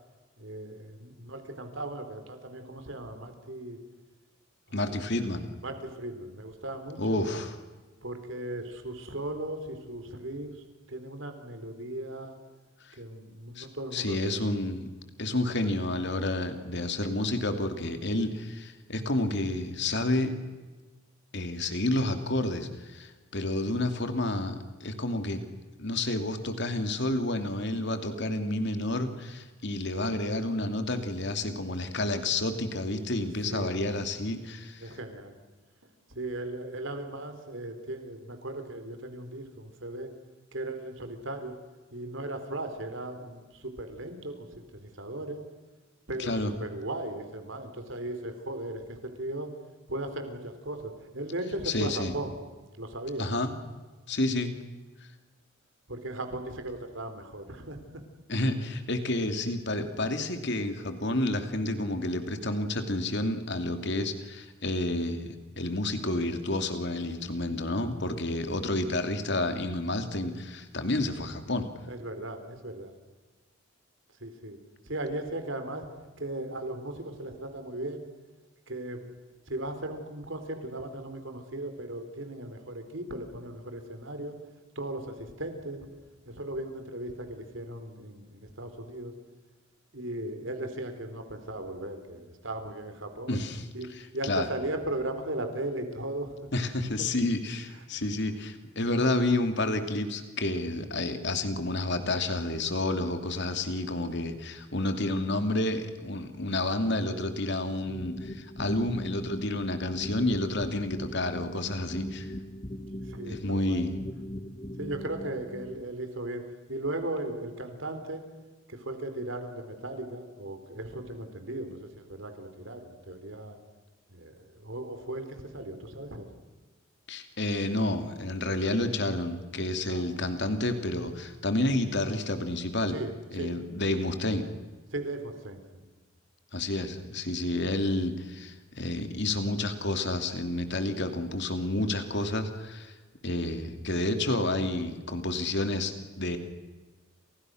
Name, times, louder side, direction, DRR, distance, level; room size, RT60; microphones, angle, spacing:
voice 1, 0.4-3.8 4.7-5.0 5.6-7.2 8.0-10.5 10.9-12.4 13.0-14.4 33.5-33.8 34.8-35.4 36.1-40.1 40.5-41.5 41.9-45.4 46.1-49.5 49.9-52.4 52.8-53.3 55.9-58.0 71.9-72.9 74.2-74.6 74.9-75.9 76.2-78.1 78.7-79.1 79.5-84.3 84.8-85.9 86.3-89.1 89.9-93.4 93.7-93.9 94.1-96.3 97.0-97.1 113.0-113.8 114.8-116.4 116.7-118.2 118.7-123.6 124.1-126.3 129.9-130.0 132.9-133.6 134.9-135.8, right 1 dB, 65° right, 7 dB, 4.0 m, -37 dB
voice 2, 4.7-5.4 7.0-7.6 12.8-12.9 13.6-13.7 13.9-14.9 15.2-20.4 21.3-25.4 25.8-35.0 46.2-46.5 51.7-52.1 53.2-53.5 54.1-54.5 58.3-71.7 93.3-93.6 94.2-94.5 96.5-112.3 113.3-114.0 127.1-133.0 133.3-134.5 136.5-142.9 143.2-146.4, left 2 dB, 60° left, 7 dB, 2.8 m, -30 dB
sound 1, 107.9-115.8, equal, 25° left, 1.4 m, -40 dB
30.0 x 27.5 x 6.5 m, 1.3 s
head